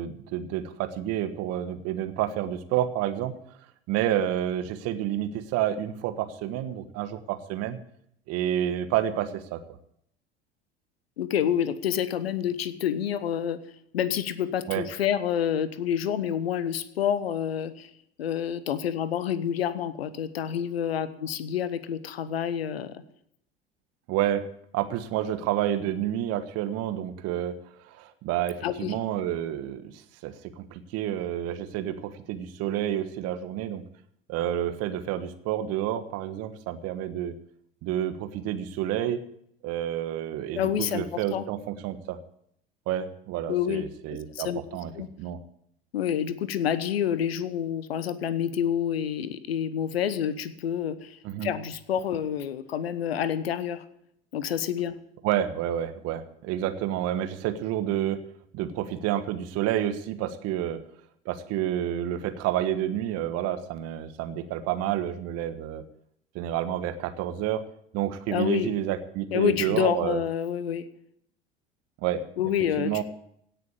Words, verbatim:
de d'être fatigué pour, heu, et de ne pas faire de sport, par exemple. Mais, heu, j'essaye de limiter ça à une fois par semaine, donc un jour par semaine et pas dépasser ça, quoi. OK, oui, oui, donc tu essaies quand même de t'y tenir, heu, même si tu peux pas tout Ouais, faire, heu, tous les jours, mais au moins le sport, heu heu, tu en fais vraiment régulièrement, quoi. Tu tu arrives, à concilier avec le travail, heu ouais. En plus, moi, je travaille de nuit actuellement, donc, heu, bah, ah oui. effectivement, heu, ça c'est compliqué, heu, j'essaie de profiter du soleil aussi la journée, donc, heu, le fait de faire du sport dehors, par exemple, ça me permet de de profiter du soleil, heu et Ah du oui, coup, c'est je le fais aussi important. en fonction de ça. Ouais, voilà, Oui, c'est oui, c'est c'est c'est important important. effectivement. Oui et du coup, tu m'as dit, heu, les jours où, par exemple, la météo est est mauvaise, heu, tu peux, heu, Mmh faire du mh. sport, heu, quand même, heu, à l'intérieur. Donc ça, c'est bien. Ouais, ouais, ouais, ouais, exactement, ouais, mais j'essaie toujours de de profiter un peu du soleil aussi parce que, heu, parce que le fait de travailler de nuit, heu, voilà, ça me ça me décale pas mal. Je me lève, heu, généralement vers quatorze heures, donc je Ah privilégie oui. les Et oui, activités tu dehors, dors, heu heu, oui, oui. ouais, Oui, oui, heu, tu effectivement.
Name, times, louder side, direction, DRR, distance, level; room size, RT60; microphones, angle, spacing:
voice 1, 0.0-3.4 3.9-7.8 8.3-9.6 14.7-14.8 24.1-24.4 24.7-27.6 27.8-33.8 34.3-37.3 37.8-39.2 39.6-42.2 42.9-44.9 45.2-45.4 51.2-51.5 55.2-58.2 58.5-60.8 61.2-65.8 66.3-67.6 67.9-70.2 72.0-72.2 72.8-73.0, right 11 dB, 55° right, 10 dB, 1.4 m, -29 dB
voice 2, 11.2-13.6 13.9-17.9 18.2-23.0 28.6-28.9 40.5-41.4 43.5-43.8 44.1-44.6 44.9-45.1 45.9-53.8 54.3-54.9 68.3-68.7 69.3-70.8 72.4-73.0, left 9 dB, 80° left, 15 dB, 1.0 m, -28 dB
17.0 x 6.7 x 8.4 m, 0.72 s
figure-of-eight pair, 70°, 30 cm